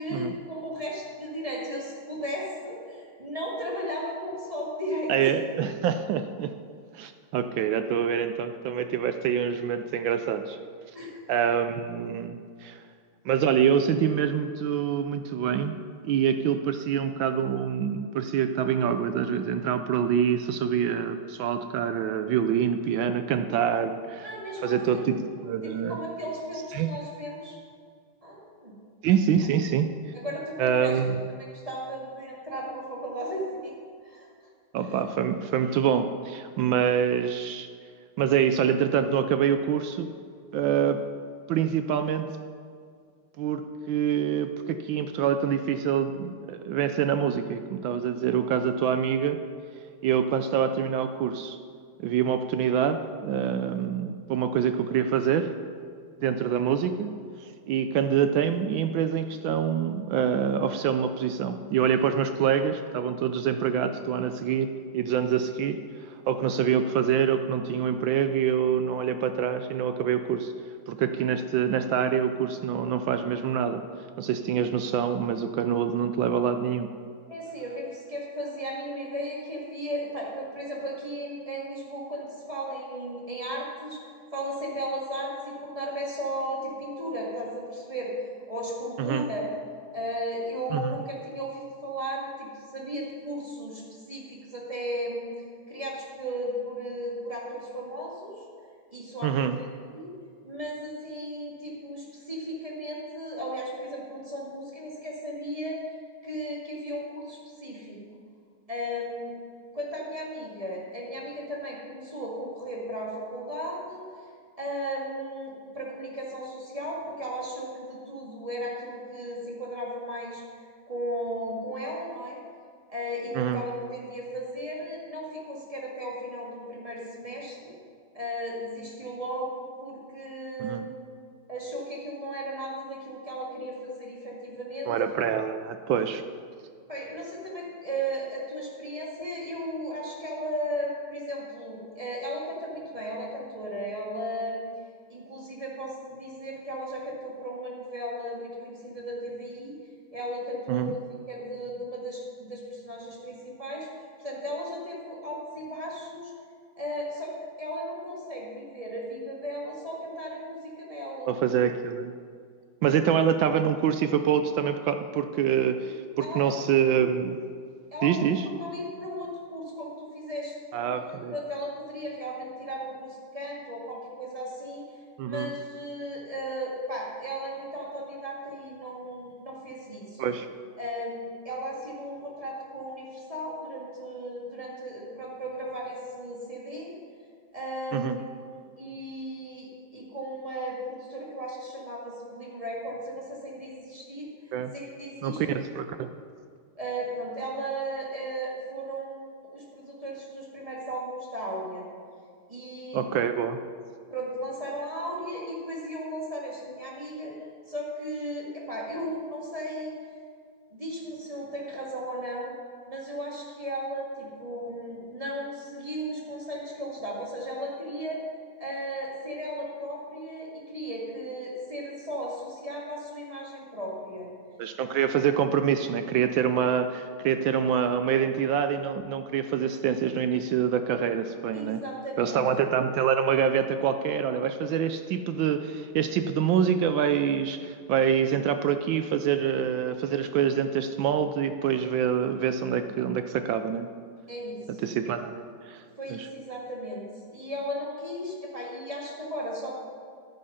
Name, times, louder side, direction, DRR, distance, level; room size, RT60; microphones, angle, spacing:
voice 1, 0.0-5.1 10.9-11.2 24.2-25.0 25.6-27.6 28.2-28.8 29.4-29.5 30.1-31.0 31.4-33.7 34.0-34.3 34.9-35.0 77.3-84.0 84.3-88.1 88.5-89.4 89.9-95.4 95.7-98.4 98.9-99.5 99.9-100.1 100.4-105.9 106.2-108.0 108.7-109.3 109.7-114.0 114.6-120.4 120.9-122.4 122.9-127.8 128.1-131.0 131.5-134.9 136.9-144.7 145.1-149.8 150.1-151.0 151.3-156.3 156.8-161.3 166.2-166.7 167.9-174.8 175.2-180.2 180.8-186.9 187.5-188.2 188.5-194.3 194.7-195.4 196.8-201.8 202.5-203.2 204.1-207.4 207.7-209.9 210.7-212.5 212.9-218.2 218.6-224.3 231.5-232.4 244.3-244.6 245.8-247.0 247.3-249.7, equal, 15° right, -4 dB, 2.1 m, -35 dB
voice 2, 5.1-6.5 6.9-10.6 11.3-12.8 13.2-15.7 16.0-24.3 24.6-26.0 26.7-26.9 29.0-29.9 30.6-31.2 34.7-37.7 38.2-40.1 40.5-41.0 41.5-42.3 43.4-49.4 50.0-51.6 52.0-55.5 56.2-57.1 57.4-65.8 66.3-70.5 70.9-73.8 74.2-76.9 89.0-89.2 90.7-90.9 99.2-99.6 123.3-123.7 130.6-130.9 134.9-136.2 150.7-150.9 161.3-162.1 162.8-167.4 168.0-168.4 170.7-171.3 175.2-175.5 180.2-180.5 187.9-188.2 194.5-194.7 195.2-196.1 202.9-203.6 224.6-231.8 232.2-243.9 244.8-245.8 246.1-246.3, right 8 dB, 75° right, 9 dB, 1.2 m, -26 dB
11.0 x 9.3 x 5.7 m, 2.1 s
omnidirectional pair, 2.4 m